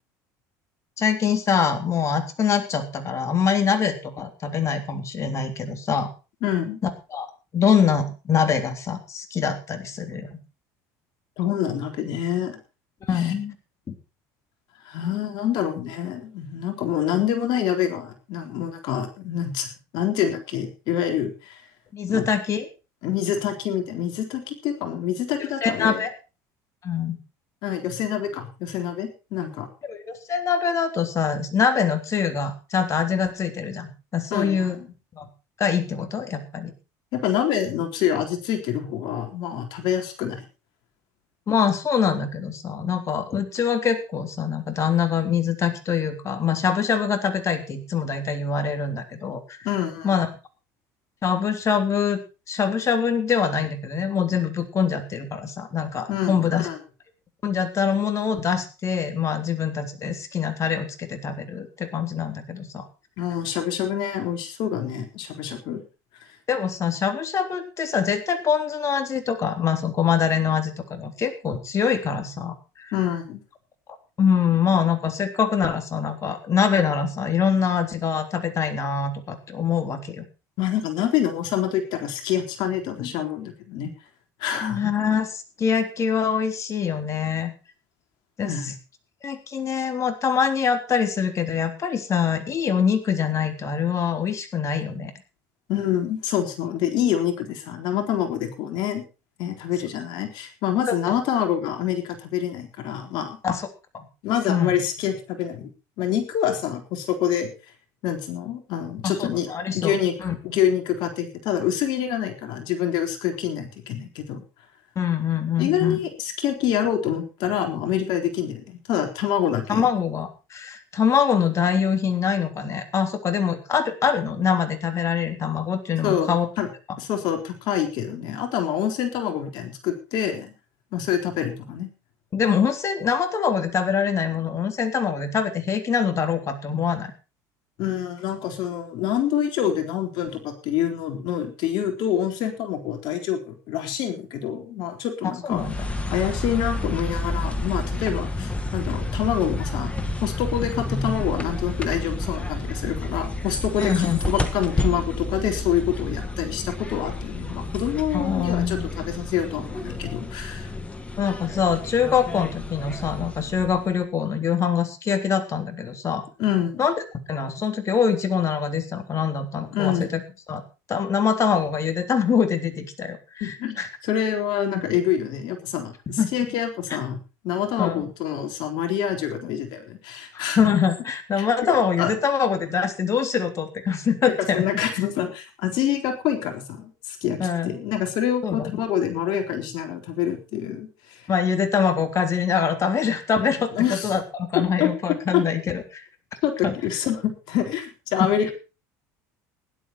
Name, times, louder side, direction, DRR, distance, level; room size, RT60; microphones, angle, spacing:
voice 1, 1.0-6.1 6.8-7.3 7.5-10.4 13.0-13.6 13.9-14.0 21.9-22.7 25.6-26.1 26.8-27.2 29.9-30.0 30.3-34.8 35.2-35.3 35.6-36.7 41.5-49.7 50.0-50.3 51.2-52.2 52.5-56.7 57.4-62.9 66.5-72.9 74.2-80.2 84.6-85.3 85.6-87.5 88.4-88.5 89.2-95.1 100.9-101.0 103.4-103.7 103.9-104.1 104.5-104.8 109.0-110.3 115.0-116.0 119.7-126.5 132.3-137.1 145.4-145.7 153.8-154.2 158.1-158.9 161.2-166.3 166.8-166.9 167.3-170.0 170.5-170.6 170.9-173.9 176.1-176.3 177.8-178.0 180.3-184.7 187.4-187.8 188.4-188.8 191.3-196.0 196.6-196.7 198.2-198.3, left 7 dB, 35° left, 6 dB, 3.5 m, -24 dB
voice 2, 6.4-6.8 11.4-12.6 13.1-13.3 14.8-21.6 22.1-22.3 23.0-26.0 27.6-29.7 34.3-34.9 37.1-40.5 49.6-50.3 56.1-56.8 63.2-65.8 72.9-73.4 80.6-83.9 84.4-84.8 88.4-88.7 95.7-99.0 99.4-103.4 104.2-105.7 106.0-107.5 108.0-109.5 109.7-110.1 110.4-114.4 115.6-119.9 126.0-126.3 126.6-126.7 127.0-130.5 130.9-131.9 137.8-145.6 146.1-149.9 150.2-160.7 166.4-166.9 169.7-170.2 173.4-177.2 177.4-180.6 181.4-182.1 184.3-190.9 191.2-191.3 193.8-194.1 194.5-194.9 195.3-195.4 196.4-198.5, left 10 dB, 65° left, 4 dB, 3.9 m, -26 dB
sound 1, 145.5-164.0, left 2 dB, 15° left, 2.1 m, -30 dB
16.5 x 11.5 x 4.4 m, 0.32 s
supercardioid pair, 100°, 8 cm